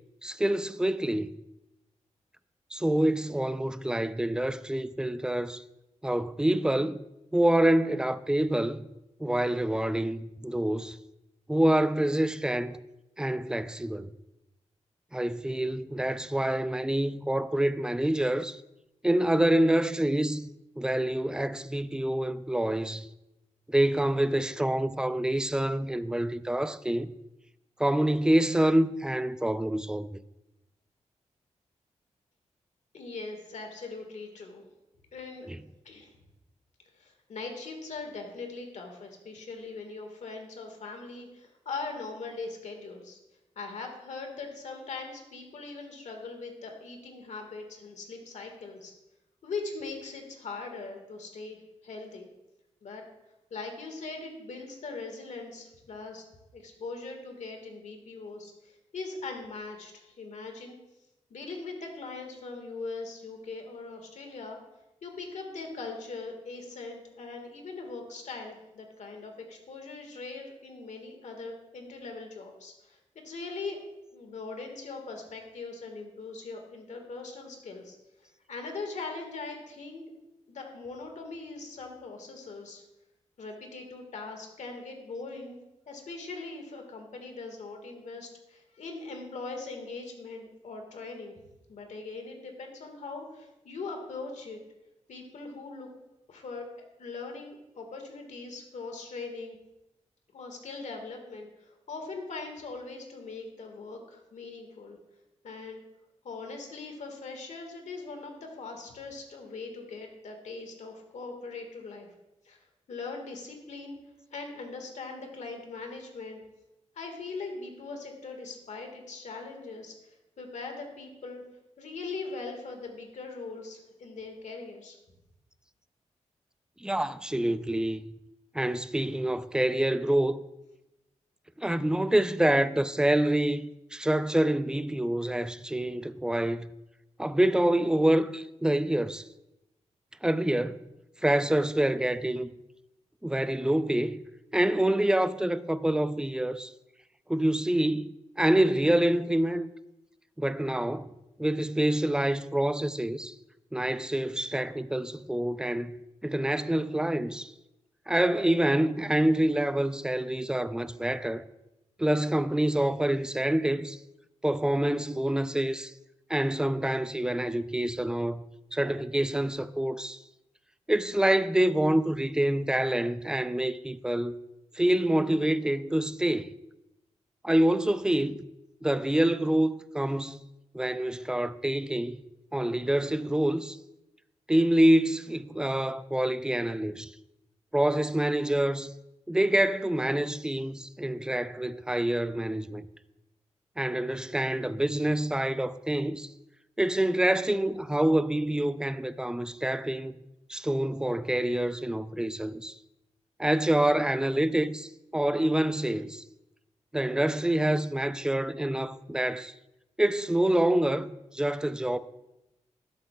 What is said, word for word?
skills quickly. So it's almost like the industry filters out people who aren't adaptable while rewarding those who are persistent and flexible. I feel that's why many corporate managers in other industries value ex B P O employees. They come with a strong foundation in multitasking, communication, and problem solving. Yes, absolutely true. And night shifts are definitely tough, especially when your friends or family are normal day schedules. I have heard that sometimes people even struggle with the eating habits and sleep cycles, which makes it harder to stay healthy. But like you said, it builds the resilience plus exposure to get in B P Os is unmatched. Imagine dealing with the clients from U S, U K, or Australia, you pick up their culture, accent, and even a work style. That kind of exposure is rare in many other entry level jobs. It really broadens your perspectives and improves your interpersonal skills. Another challenge, I think, the monotony is some processors. Repetitive tasks can get boring, especially if a company does not invest in employees' engagement or training. But again, it depends on how you approach it. People who look for learning opportunities, cross training, or skill development often finds always to make the work meaningful. And honestly, for freshers, it is one of the fastest way to get the taste of corporate life, learn discipline, and understand the client management. I feel like B P O sector, despite its challenges, prepare the people really well for the bigger roles in their careers. Yeah, absolutely. And speaking of career growth, I've noticed that the salary structure in B P Os has changed quite a bit o- over the years. Earlier, freshers were getting very low pay, and only after a couple of years could you see any real increment. But now, with specialized processes, night shifts, technical support, and international clients, ev- even entry level salaries are much better. Plus, companies offer incentives, performance bonuses, and sometimes even education or certification supports. It's like they want to retain talent and make people feel motivated to stay. I also feel the real growth comes when we start taking on leadership roles, team leads, uh, quality analysts, process managers. They get to manage teams, interact with higher management, and understand the business side of things. It's interesting how a B P O can become a stepping stone for careers in operations, H R, analytics, or even sales. The industry has matured enough that it's no longer just a job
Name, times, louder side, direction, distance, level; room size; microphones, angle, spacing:
voice 1, 0.2-1.3 2.7-5.6 6.0-7.0 7.3-8.9 9.2-11.0 11.5-12.8 13.2-14.1 15.1-18.6 19.0-20.5 20.8-23.1 23.7-27.1 27.8-30.2 35.5-35.6 126.8-128.2 128.5-130.4 131.6-136.7 137.2-139.3 140.2-140.8 141.2-142.5 143.2-144.2 144.5-146.7 147.3-148.1 148.4-149.7 150.4-151.1 151.4-153.3 153.7-155.9 156.2-157.5 158.1-161.4 162.0-164.0 164.4-165.9 166.3-168.4 168.7-170.2 170.9-174.4 174.7-176.5 177.4-178.4 178.8-180.4 180.7-182.2 182.5-183.8 184.5-187.1 187.7-188.9 189.3-192.9 193.8-196.3 196.8-200.2 200.5-202.8 203.4-206.2 206.9-209.5 210.0-212.0, right 1 dB, 5° right, 0.4 m, -26 dB
voice 2, 32.9-34.7 35.1-35.5 35.9-36.1 37.0-43.2 43.6-48.9 49.4-52.3 52.8-53.0 53.5-56.2 56.5-60.8 61.3-64.6 65.0-73.8 74.1-78.0 78.5-80.1 80.5-82.8 83.4-85.6 85.9-91.4 91.7-94.6 95.1-95.9 96.3-96.7 97.0-99.6 100.3-105.0 105.4-105.8 106.2-112.1 112.5-112.6 112.9-114.0 114.3-116.4 117.0-121.4 121.8-125.0, left 3 dB, 80° left, 1.6 m, -41 dB
12.5 x 7.7 x 2.3 m
cardioid pair, 65°, 12 cm